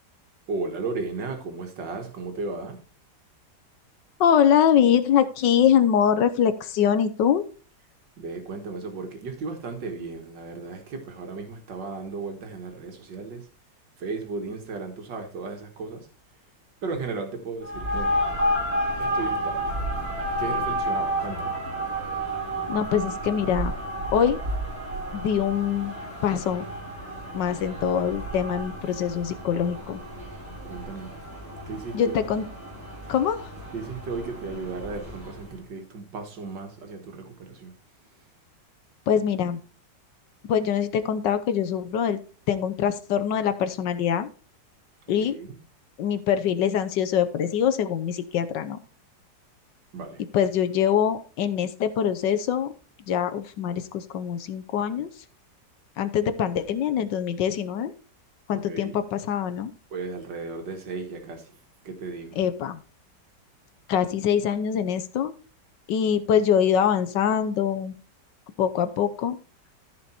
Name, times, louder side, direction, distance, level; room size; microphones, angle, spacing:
voice 1, 0.5-2.8 8.2-13.5 14.0-16.1 16.8-18.1 19.0-19.8 20.4-21.6 30.6-31.1 31.7-32.2 33.7-37.7 45.3-45.6 49.9-50.2 58.5-59.0 59.9-61.6 61.8-62.4, right 3 dB, 90° right, 2.2 m, -35 dB
voice 2, 4.2-7.4 22.7-23.7 24.1-24.4 25.1-25.9 26.2-26.6 27.3-30.0 31.9-32.4 33.1-33.5 39.1-39.6 40.5-42.2 42.5-44.3 45.1-45.4 46.0-48.8 50.3-52.7 53.1-55.1 56.0-57.9 58.5-59.7 62.4-62.8 63.9-65.3 65.9-67.9 68.6-69.4, left 8 dB, 85° left, 1.5 m, -23 dB
sound 1, 17.6-35.5, right 1 dB, 35° right, 4.7 m, -31 dB
14.0 x 5.1 x 4.3 m
omnidirectional pair, 1.9 m